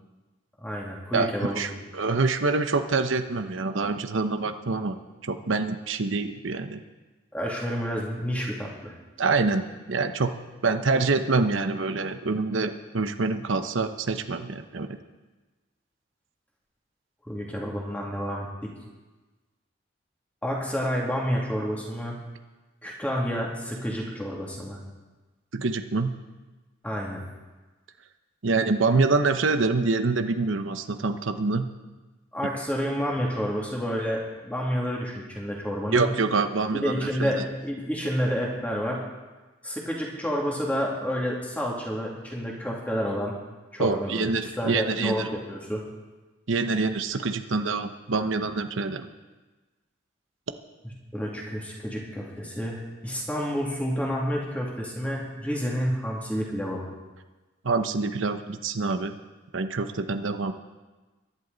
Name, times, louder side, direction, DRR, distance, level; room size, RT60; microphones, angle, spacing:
voice 1, 0.6-1.6 7.3-8.9 17.3-18.7 20.4-22.2 22.8-24.8 26.8-27.2 32.3-36.1 36.7-39.0 39.6-43.3 43.7-44.3 44.6-45.8 51.1-56.9, equal, 10° left, -3 dB, 2.5 m, -29 dB
voice 2, 1.1-5.0 5.2-6.8 9.2-10.3 10.6-14.9 25.5-26.1 28.4-31.7 35.9-37.4 43.8-45.3 46.5-49.1 57.6-59.2 59.5-60.5, right 3 dB, 85° right, 8 dB, 0.9 m, -26 dB
23.0 x 11.0 x 4.0 m, 1.2 s
head